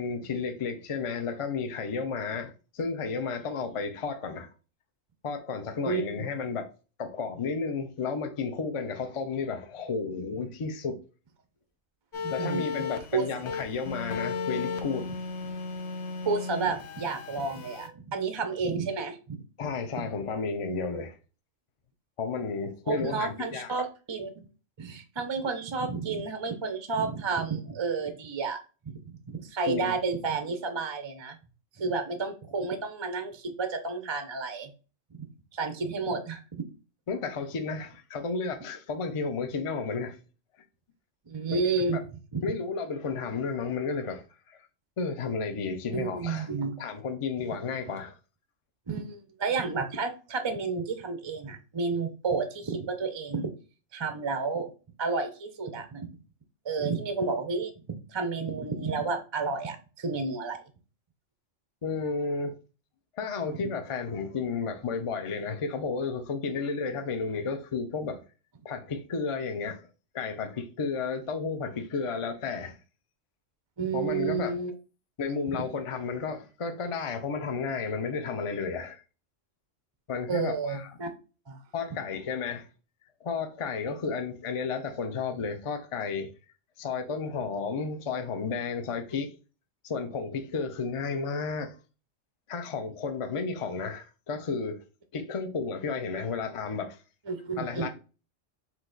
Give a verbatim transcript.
ชิ้นเล็กๆใช่ไหมแล้วก็มีไข่เยี่ยวม้าซึ่งไข่เยี่ยวม้าต้องเอาไปทอดก่อนนะทอดก่อนสักหน่อยหนึ่งให้มันแบบกรอบๆนิดนึงแล้วมากินคู่กันกับข้าวต้มนี่แบบโหที่สุดแล้วถ้ามีเป็นแบบเป็นยำไข่เยี่ยวม้านะเวลี่กูดพูดซะแบบอยากลองเลยอ่ะอันนี้ทำเองใช่ไหมใช่ใช่ผมทำเองอย่างเดียวเลยเพราะมันผมเนาะทั้งชอบกินทั้งเป็นคนชอบกินทั้งเป็นคนชอบทำเออดีอ่ะใครได้เป็นแฟนนี่สบายเลยนะคือแบบไม่ต้องคงไม่ต้องมานั่งคิดว่าจะต้องทานอะไรฉันคิดให้หมดตั้งแต่เขาคิดนะเขาต้องเลือกเพราะบางทีผมก็คิดไม่ออกเหมือนกันแบบไม่รู้เราเป็นคนทำด้วยมั้งมันก็เลยแบบเออทำอะไรดีคิดไม่ออกถามคนกินดีกว่าง่ายกว่าแล้วอย่างแบบถ้าถ้าเป็นเมนูที่ทำเองอะเมนูโปรดที่คิดว่าตัวเองทำแล้วอร่อยที่สุดอะเออที่มีคนบอกว่าเฮ้ยทำเมนูนี้แล้วแบบอร่อยอะคือเมนูอะไรอืมถ้าเอาที่แบบแฟนผมกินแบบบ่อยๆเลยนะที่เขาบอกว่าเขากินได้เรื่อยๆถ้าเมนูนี้ก็คือพวกแบบผัดพริกเกลืออย่างเงี้ยไก่ผัดพริกเกลือเต้าหู้ผัดพริกเกลือแล้วแต่เพราะมันก็แบบในมุมเราคนทำมันก็ก็ก็ได้เพราะมันทำง่ายมันไม่ได้ทำอะไรเลยอ่ะมันแค่แบบว่าทอดไก่ใช่ไหมทอดไก่ก็คืออันอันนี้แล้วแต่คนชอบเลยทอดไก่ซอยต้นหอมซอยหอมแดงซอยพริกส่วนผงพริกเกลือคือง่ายมากถ้าของคนแบบไม่มีของนะก็คือพริกเครื่องปรุงอ่ะพี่อ้อยเห็นไหมเวลาตามแบบอะไรละ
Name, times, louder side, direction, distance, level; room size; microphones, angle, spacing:
voice 1, 0.0-4.5 5.2-6.7 7.0-11.0 12.3-15.1 15.4-15.5 19.6-21.1 22.2-23.7 29.7-29.9 37.1-40.2 41.5-41.6 41.9-42.0 42.4-44.6 45.0-46.5 46.8-48.2 61.8-62.6 63.2-68.2 68.6-69.8 70.1-72.8 73.9-74.7 75.2-79.0 80.1-81.0 81.7-82.7 83.2-86.3 86.8-89.3 89.8-91.7 92.5-94.8 95.1-97.0 97.6-97.9, left 5 dB, 40° left, 0.4 m, -32 dB
sound 1, 12.1-17.9, left 5 dB, 65° left, 0.9 m, -35 dB
voice 2, 12.2-12.9 13.1-13.3 16.2-19.4 20.0-20.1 22.9-24.3 24.8-28.6 28.9-31.4 31.8-34.7 35.2-35.3 35.5-36.4 41.3-42.0 42.3-42.4 45.9-46.7 48.9-53.5 53.9-54.7 55.0-56.1 56.6-60.6 73.8-74.7 80.3-81.1 81.5-81.6 97.3-97.9, right 4 dB, 40° right, 0.4 m, -31 dB
4.5 x 2.6 x 3.8 m
omnidirectional pair, 1.3 m